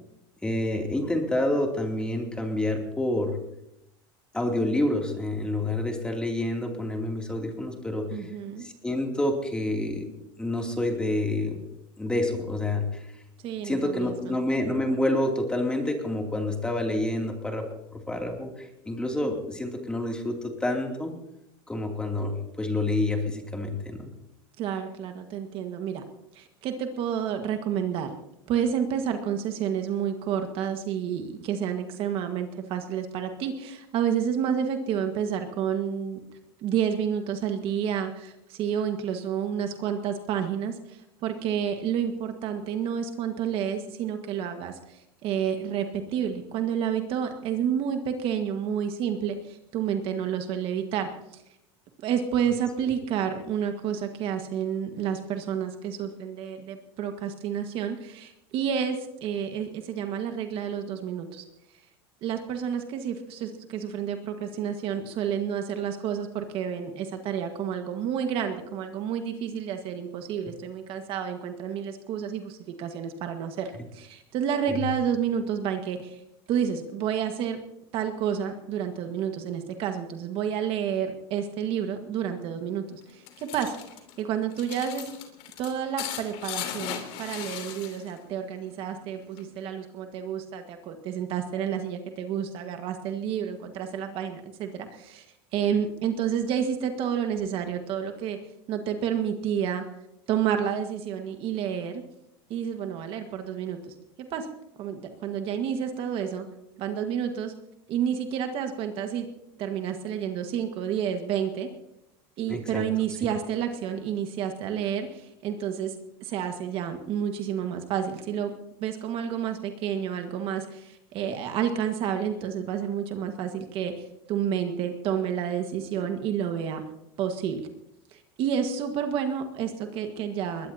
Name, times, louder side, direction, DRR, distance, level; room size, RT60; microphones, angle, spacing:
voice 1, 0.4-3.4 4.3-8.3 8.6-10.1 10.4-11.6 12.0-13.1 13.6-21.1 21.7-24.1 74.7-74.8 112.5-112.9, left 1 dB, 10° left, 1 dB, 2.9 m, -28 dB
voice 2, 8.1-8.7 13.4-14.4 24.6-26.0 26.3-28.1 28.5-36.2 36.6-51.1 52.0-61.4 62.2-76.2 76.5-77.6 77.9-83.8 84.2-85.1 85.6-95.3 95.5-98.4 98.7-99.8 100.3-102.0 102.5-104.5 104.8-106.5 106.8-107.5 107.9-109.3 109.6-111.7 112.4-116.0 116.2-118.5 118.8-126.8 127.2-127.6 128.1-130.7, right 8 dB, 50° right, 6 dB, 1.7 m, -30 dB
sound 1, 83.0-88.3 88.5-89.5, left 10 dB, 60° left, 3.0 m, -38 dB
21.5 x 19.5 x 2.9 m, 0.84 s
supercardioid pair, 135°, 12 cm